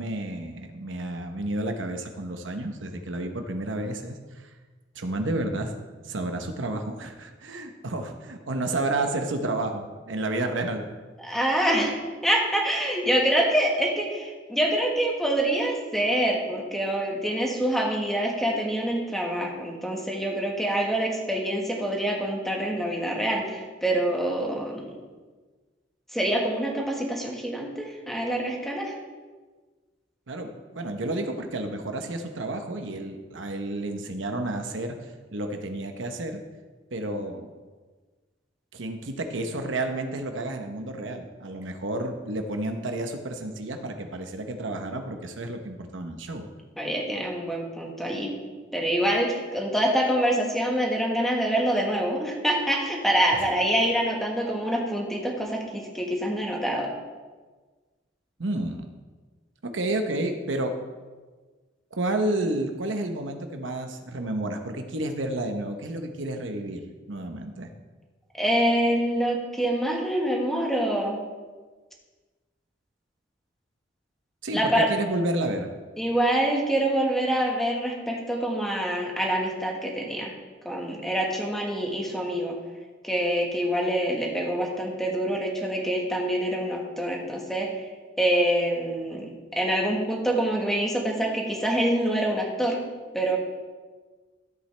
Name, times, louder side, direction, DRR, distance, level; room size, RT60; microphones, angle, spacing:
voice 1, 0.0-4.5 4.9-5.7 6.0-10.9 30.3-36.4 36.9-37.5 38.7-46.5 58.4-58.9 59.6-60.7 61.9-67.7 74.4-75.7, right 2 dB, 75° right, 5 dB, 0.9 m, -31 dB
voice 2, 11.2-25.0 26.1-28.9 46.8-48.3 48.7-56.9 68.4-71.2 74.5-74.9 76.0-80.3 80.6-82.5 83.0-87.7 88.2-92.8 93.1-93.4, right 1 dB, ahead, -1 dB, 1.5 m, -26 dB
13.5 x 8.2 x 3.3 m, 1.4 s
head